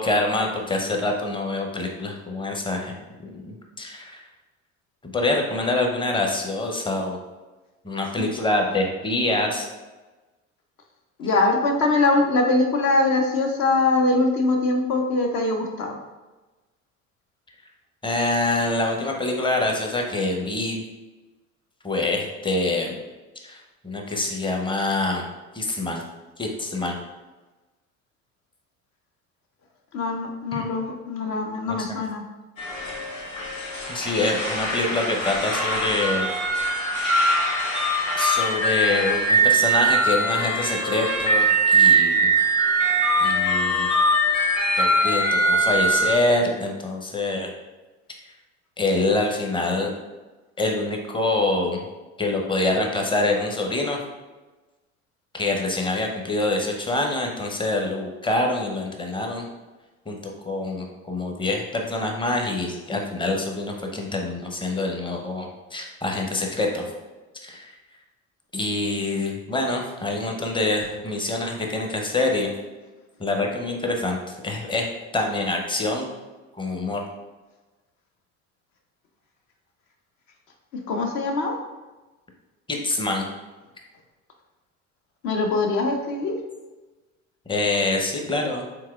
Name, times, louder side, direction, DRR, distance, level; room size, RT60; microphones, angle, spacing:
voice 1, 0.0-2.9 3.2-3.4 3.8-4.2 5.1-7.2 7.8-9.7 18.0-20.8 21.8-23.0 23.4-25.2 25.5-26.0 26.4-27.0 30.5-30.7 31.7-32.0 33.9-36.3 38.2-42.2 43.2-43.9 44.8-47.5 48.8-49.9 50.6-51.8 52.2-54.0 55.3-59.4 60.1-60.2 60.4-66.9 67.4-67.7 68.5-72.5 73.2-74.9 75.1-76.1 76.5-77.0 82.7-83.3 87.5-88.6, left 2 dB, 10° left, 1 dB, 0.7 m, -25 dB
voice 2, 11.2-16.0 29.9-32.2 80.7-81.6 85.2-86.3, left 2 dB, 45° left, 3 dB, 0.6 m, -22 dB
sound 1, 32.6-46.1, right 2 dB, 70° left, 1.3 m, -22 dB
4.7 x 3.6 x 2.4 m, 1.2 s
figure-of-eight pair, 65°, 41 cm